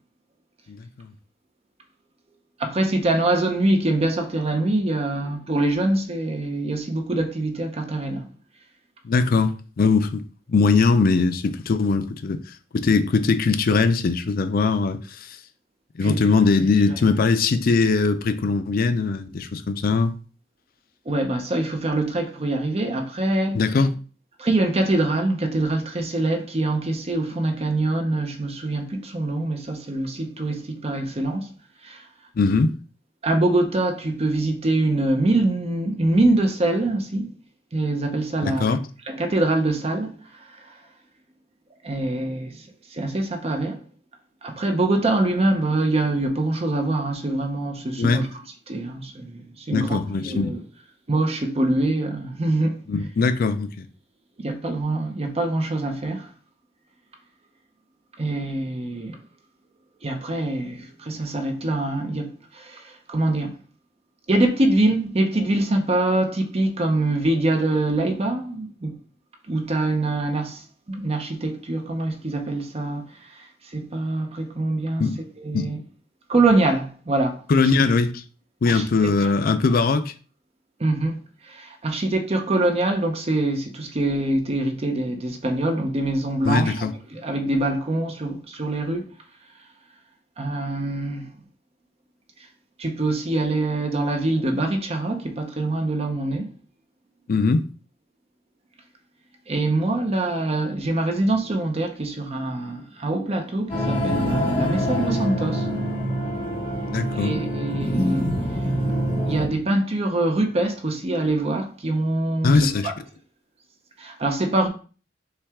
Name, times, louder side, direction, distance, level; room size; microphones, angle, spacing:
voice 1, 0.7-1.1 9.0-10.2 10.5-12.4 12.7-15.4 16.0-20.1 23.5-23.9 32.4-32.8 38.4-38.8 48.0-48.2 49.7-50.5 52.9-53.9 75.0-75.2 75.5-75.7 77.5-78.2 78.6-80.1 86.4-86.9 97.3-97.7 106.9-107.3 112.4-112.9, left 4 dB, 50° left, 0.4 m, -21 dB
voice 2, 2.6-8.3 16.0-16.2 21.1-23.6 24.4-31.5 31.8-32.0 33.2-37.3 37.7-38.7 39.1-40.8 41.8-42.7 42.9-43.8 44.4-48.4 48.7-50.6 51.1-52.8 54.4-56.3 58.2-59.2 60.0-63.5 64.3-69.0 69.5-75.0 75.4-75.8 76.3-77.4 78.7-79.4 80.8-89.1 90.4-91.3 92.8-96.5 99.5-105.8 107.1-108.4 109.2-112.9 114.0-114.7, right 2 dB, 35° right, 0.7 m, -24 dB
sound 1, 103.7-109.5, equal, 30° left, 1.4 m, -25 dB
5.6 x 2.3 x 3.5 m
head